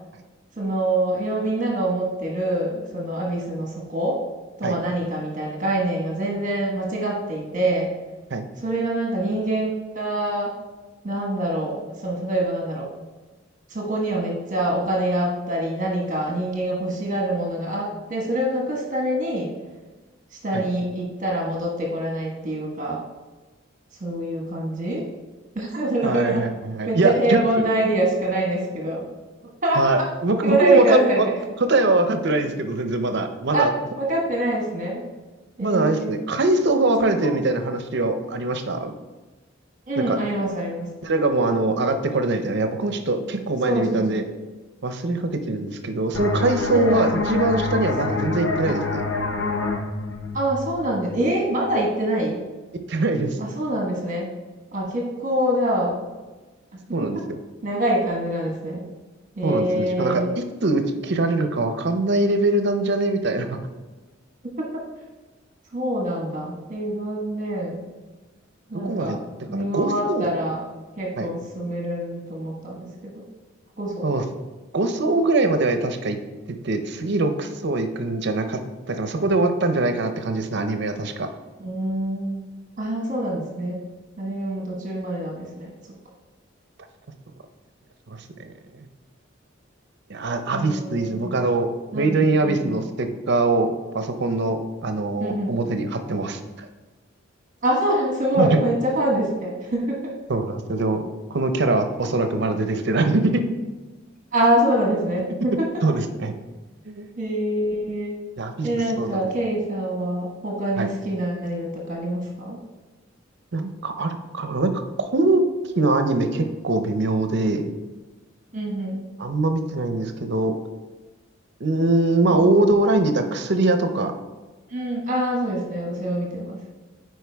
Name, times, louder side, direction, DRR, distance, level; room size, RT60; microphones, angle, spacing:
voice 1, 0.6-4.2 4.6-7.9 8.6-10.5 11.0-11.8 12.0-12.9 13.7-19.5 20.3-23.0 24.0-25.0 25.5-26.4 26.8-29.0 29.6-30.0 30.4-31.4 33.5-33.7 34.0-35.0 35.6-36.2 37.2-37.3 39.9-40.9 43.7-44.2 46.7-47.0 48.1-48.3 50.3-52.4 53.4-54.3 54.7-56.1 57.6-58.8 59.3-60.3 64.4-64.8 65.7-67.8 68.7-69.2 69.5-70.6 71.0-73.2 73.8-74.1 81.6-82.5 82.8-83.8 84.2-85.7 90.5-91.3 91.9-92.7 95.2-95.5 97.6-100.1 104.3-105.7 107.2-108.2 108.6-112.6 118.5-119.1 122.3-122.7 124.7-126.6, right 1 dB, 40° right, -2 dB, 1.3 m, -25 dB
voice 2, 26.0-27.7 29.8-31.3 31.7-33.7 35.6-38.9 40.0-40.2 41.0-44.2 44.8-49.0 52.9-53.4 56.9-57.4 59.4-60.2 60.6-63.6 68.8-69.2 69.5-70.3 71.2-71.3 74.0-74.2 74.7-76.2 76.6-78.6 78.9-81.3 88.1-88.2 90.1-91.7 91.9-96.4 98.4-98.6 100.3-101.0 101.3-103.3 105.8-106.3 106.9-107.0 108.4-108.7 109.0-109.2 110.8-110.9 113.5-114.7 115.0-115.4 115.8-117.7 119.2-120.5 121.6-124.1, right 2 dB, 60° right, 7 dB, 0.7 m, -22 dB
sound 1, 46.1-51.5, left 3 dB, 75° left, 1.0 m, -27 dB
9.4 x 4.6 x 3.4 m, 1.2 s
head